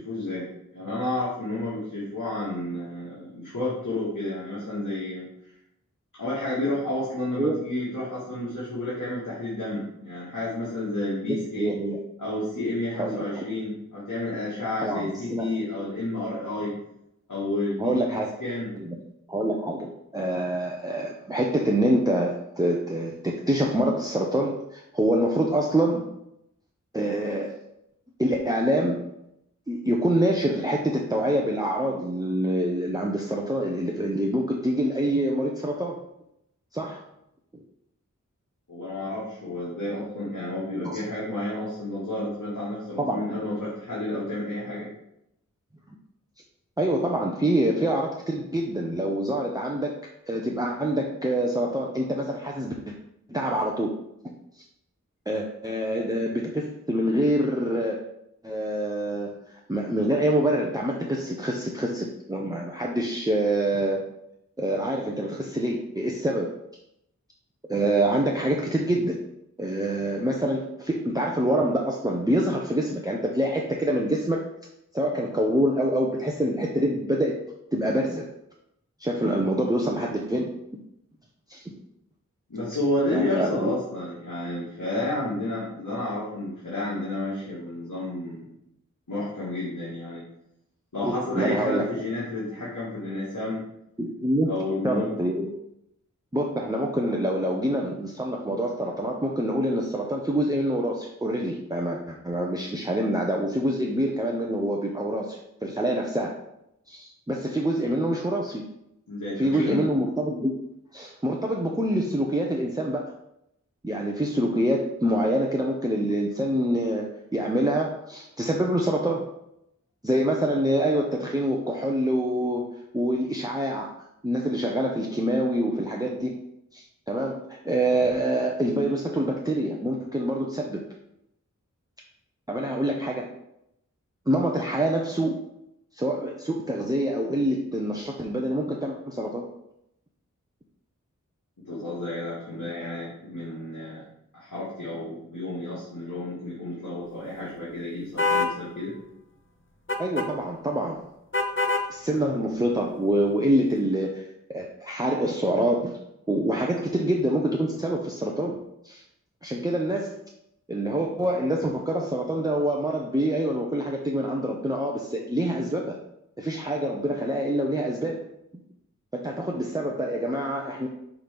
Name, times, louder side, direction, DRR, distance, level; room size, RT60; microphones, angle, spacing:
voice 1, 0.0-5.3 6.1-11.7 12.2-16.8 17.3-18.7 38.7-44.9 82.5-88.4 89.1-90.2 90.9-93.6 94.5-95.1 109.1-109.8 141.7-144.0 144.3-148.9, left 1 dB, 80° left, -9 dB, 2.0 m, -31 dB
voice 2, 11.3-12.0 13.0-13.4 14.8-15.5 17.8-18.3 18.8-19.0 19.3-26.1 26.9-27.5 28.2-29.1 29.7-36.0 36.7-37.0 40.8-41.0 43.0-43.2 46.8-50.0 50.3-52.9 53.3-53.9 54.2-54.6 55.3-58.0 58.4-59.4 59.7-64.1 64.6-66.6 67.7-69.2 69.6-74.4 74.9-77.4 77.7-78.3 79.0-80.5 81.5-81.7 83.1-83.7 91.0-91.8 94.0-94.5 94.8-95.5 96.3-106.3 106.9-108.6 109.4-110.5 110.9-113.1 113.8-119.3 120.0-123.9 124.2-126.4 126.7-130.8 132.5-133.3 134.3-135.4 135.9-139.4 150.0-151.0 151.9-156.0 156.3-158.6 158.8-159.0 159.4-160.2 160.7-166.0 166.4-168.2 169.1-170.9, right 1 dB, 10° right, -1 dB, 0.7 m, -26 dB
sound 1, 148.2-148.6 149.9-150.3 151.3-151.9, left 3 dB, 40° left, 0.7 m, -24 dB
5.9 x 3.5 x 5.2 m, 0.81 s
wide cardioid pair, 50°, 32 cm